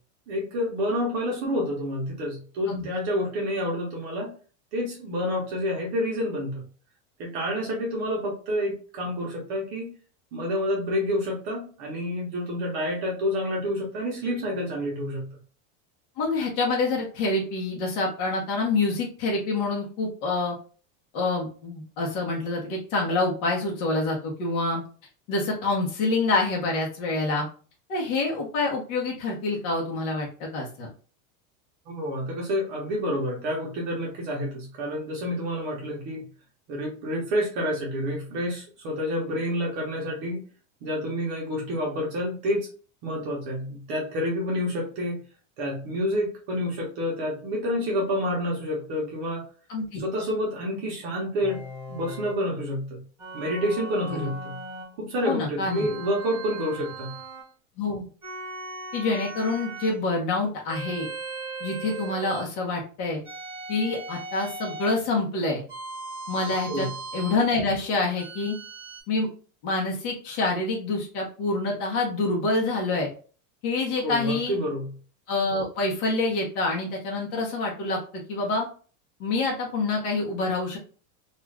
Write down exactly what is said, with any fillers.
एक बर्नआउट व्हायला सुरू होतं तुम्हाला तिथंच. तो त्या अगदी. ज्या गोष्टी नाही आवडत तुम्हाला, तेच बर्नआउटचं जे आहे ते रिझन बनतं. ते टाळण्यासाठी तुम्हाला फक्त एक काम करू शकता, की मध्ये-मध्ये ब्रेक घेऊ शकता आणि जो तुमचा डायट आहे तो चांगला ठेवू शकता आणि स्लीप सायकल चांगली ठेवू शकता. मग ह्याच्यामध्ये जर थेरपी जसं आपण आता ना म्युझिक थेरपी म्हणून खूप अ, अ, असं म्हटलं जातं, की एक चांगला उपाय सुचवला जातो किंवा जसं काउन्सिलिंग आहे बऱ्याच वेळेला. तर हे उपाय उपयोगी ठरतील का हो तुम्हाला वाटतं का असं? हो, आता कसं आहे अगदी बरोबर. त्या गोष्टी तर नक्कीच आहेतच. कारण जसं मी तुम्हाला म्हटलं, की रिफ रिफ्रेश करायसाठी, रिफ्रेश स्वतःच्या ब्रेनला करण्यासाठी ज्या तुम्ही काही गोष्टी वापरचाल तेच महत्त्वाचं आहे. त्यात थेरपी पण येऊ शकते, त्यात म्युझिक पण येऊ शकतं, त्यात मित्रांशी गप्पा मारणं असू शकतं किंवा अगदीच. स्वतःसोबत आणखी शांत बसणं पण असू शकतं. मेडिटेशन पण असू बरोबर. शकतं. खूप साऱ्या हो ना, गोष्टी आहेत. का तुम्ही नाही? वर्कआउट पण करू शकता. हो. की जेणेकरून जे बर्नआउट आहे, जिथे तुम्हाला असं वाटतंय, की आता सगळं संपलंय. मला हो. ह्याच्यात एवढं नैराश्य आहे, की मी मानसिक, शारीरिकदृष्ट्या पूर्णतः दुर्बल झालोय. हे जे हो, अगदी काही बरोबर. अ, वैफल्य येतं आणि त्याच्यानंतर असं वाटू लागतं, की बाबा मी आता पुन्हा काही उभं राहू शकत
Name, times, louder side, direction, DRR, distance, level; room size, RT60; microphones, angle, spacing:
voice 1, 0.3-4.3 4.7-6.7 7.2-10.0 10.3-15.4 31.9-36.3 36.7-40.4 40.8-42.7 43.0-45.2 45.6-49.4 50.0-51.6 51.9-53.0 53.3-54.6 55.0-57.2 66.7-66.9 74.0-74.9, equal, 40° right, -2 dB, 0.7 m, -28 dB
voice 2, 16.2-20.6 21.1-24.8 25.3-27.5 27.9-30.9 49.7-50.0 54.0-54.3 55.2-55.9 57.8-58.1 58.9-61.1 61.6-63.2 63.7-65.6 66.3-66.9 67.1-68.5 69.1-69.3 69.6-73.1 73.6-74.5 75.3-78.7 79.2-80.8, left 3 dB, 55° left, -2 dB, 0.9 m, -27 dB
sound 1, 51.4-52.4 53.2-54.9 55.6-57.5 58.2-60.0 60.7-62.5 63.2-65.0 65.7-67.4 68.2-69.0, right 3 dB, 5° right, 0.3 m, -38 dB
2.4 x 2.4 x 3.1 m, 0.40 s
supercardioid pair, 175°, 42 cm